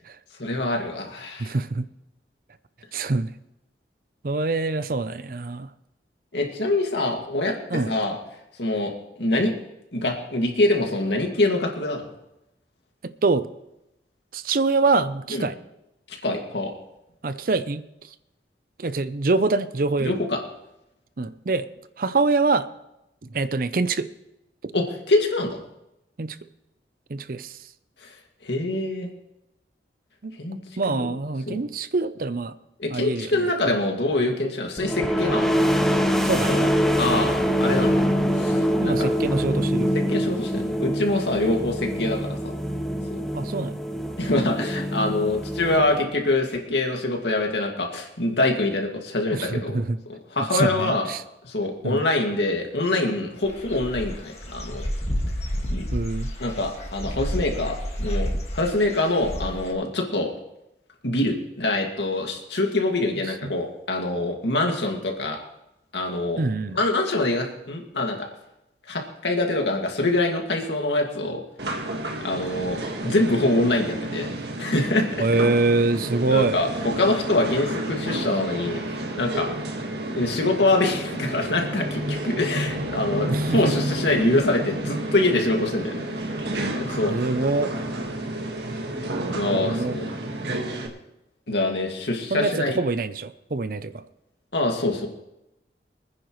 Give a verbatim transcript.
それはあるわ。そうね。それがそうだねな。え、ちなみにさ、親ってうん。さ、その、何、が、理系でもその何系の学部なの？えっと、父親は機械。うん。機械か。あ、機械、いいや、違う、情報だね。情報より。情報か。うん。で、母親は、えっとね、建築。お、建築なんだ。建築。建築です。へえ。建ま築、あ、そう。建築だったらまえ、あ、あり建築のえるよね。中でもどういう建築なの？普通に設計なの？そうだね。ああ、あれなの？なんか、うん、設計の仕事してるよ。設計しようとしてる。うちもさ、両方設計だからさ。あ、そうなの。まあ、あの、父親は結局設計の仕事を辞めて、なんか、大工みたいなことし始めたけど、そう母親そうね。は、そう、オンラうん。インで、オンライン、ほほぼオンラインだね。あうん。の、なんか、あの、ハウスメーカーの、ハウスメーカーの、あの、ちょっと、ビル、えっと、中規模ビルみたいな、なんかこう、あの、マンションとか、あの、うん。マンマンションまでが、んあ、なんか、はちかい建てとか、なんか、それぐらいの階層のやつを、あの、全部ほぼオンラインでやってて、うん。えー、すごい。なんか他の人は原則出社なのに、なんか仕事はできるから、なんか結局あのもう出社しないで許されてずっと家で仕事してんだよね。そう。すごっ。ああ、そおもろ。うだからね、出そんなやつってほ社しない。ぼいないんでしょ？ほぼいないというか。ああ、そうそう。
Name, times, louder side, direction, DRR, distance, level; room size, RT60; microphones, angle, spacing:
voice 1, 0.4-1.5 6.3-8.2 8.6-8.9 9.2-9.5 9.9-12.0 15.3-15.4 16.1-16.7 20.0-20.4 24.7-25.6 28.0-28.1 28.4-29.1 30.4-30.6 30.9-31.1 31.5-31.6 32.8-35.5 36.3-36.7 37.0-38.0 38.3-39.1 39.9-42.6 43.1-43.2 44.2-49.8 50.3-51.1 51.4-54.8 55.7-55.8 56.4-58.3 58.6-60.3 61.0-65.4 65.9-66.4 66.7-68.3 68.9-71.4 72.2-74.3 74.6-75.1 76.3-78.8 79.1-79.5 80.2-86.0 86.8-87.2 89.3-90.1 91.5-92.8 94.5-95.1, left 2 dB, 75° left, 2 dB, 2.1 m, -24 dB
voice 2, 1.4-1.9 2.9-3.3 4.2-5.7 7.7-7.9 13.0-13.5 14.3-15.6 17.2-17.8 18.8-20.1 21.2-21.6 22.0-22.7 23.2-24.1 26.2-26.4 27.1-27.6 30.2-30.3 30.8-32.5 32.9-33.5 34.2-34.3 36.2-36.6 38.8-39.9 43.3-43.8 49.3-50.0 50.4-51.2 51.8-52.1 55.9-56.3 63.4-63.5 66.4-66.8 75.2-76.6 83.3-83.7 87.1-87.7 89.5-90.0 92.3-94.0, right 3 dB, 50° right, 13 dB, 0.6 m, -25 dB
sound 1, 34.8-46.3, equal, ahead, 0.8 m, -24 dB
Dog / Bird, 53.4-59.7, equal, 35° left, 1.9 m, -30 dB
sound 2, 71.6-90.9, right 1 dB, 70° right, 1.7 m, -30 dB
24.0 x 9.9 x 3.1 m, 0.89 s
head